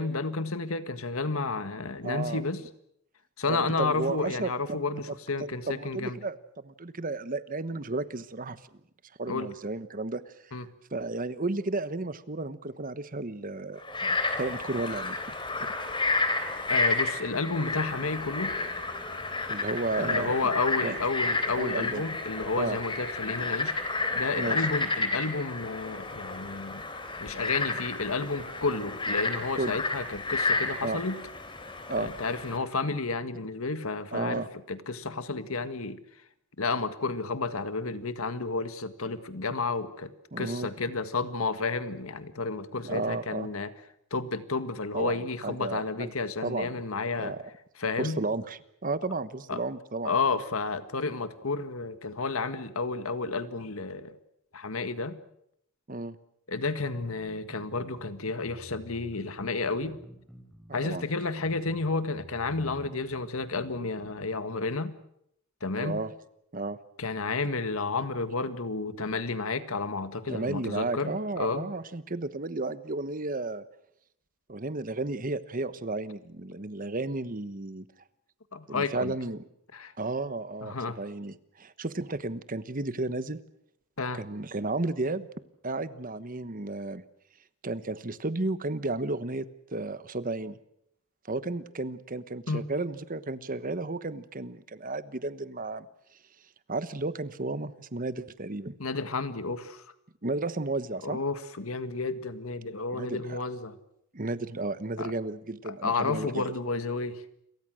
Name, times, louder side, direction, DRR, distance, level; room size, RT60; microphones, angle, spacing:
voice 1, 0.0-2.6 3.4-6.2 9.3-9.5 10.5-10.7 16.7-18.5 20.0-23.8 24.1-26.8 27.2-31.2 32.0-34.4 34.7-36.0 36.6-43.7 44.1-47.3 47.8-48.2 49.5-49.6 50.0-54.2 54.5-55.2 56.5-60.0 60.7-64.9 65.6-66.0 67.0-71.7 78.5-79.1 79.7-79.9 80.6-81.0 84.0-84.2 92.5-92.6 98.8-99.8 101.0-103.8 105.0-105.1 105.6-107.2, left 3 dB, 80° left, 11 dB, 1.8 m, -31 dB
voice 2, 2.0-2.4 3.5-4.8 5.1-8.6 9.2-10.5 10.9-15.2 15.6-15.7 19.5-20.5 20.8-21.0 21.6-22.1 22.5-22.8 24.4-24.6 29.6-29.8 30.8-31.0 31.9-32.1 34.1-34.5 40.3-40.7 42.8-43.5 44.9-46.1 46.4-46.7 47.2-47.4 48.0-50.1 55.9-56.2 60.8-61.0 65.7-66.1 66.5-66.8 70.3-73.6 74.5-77.8 78.7-79.4 80.0-83.4 84.1-85.3 85.6-87.0 87.6-90.6 91.3-95.9 96.7-98.7 100.2-101.2 102.9-103.4 104.1-106.5, right 2 dB, 40° right, 14 dB, 1.2 m, -33 dB
Frog, 13.8-32.6, left 3 dB, 25° left, 3.5 m, -31 dB
sound 1, 56.8-64.2, equal, ahead, 5.0 m, -50 dB
29.5 x 23.5 x 6.4 m, 0.75 s
head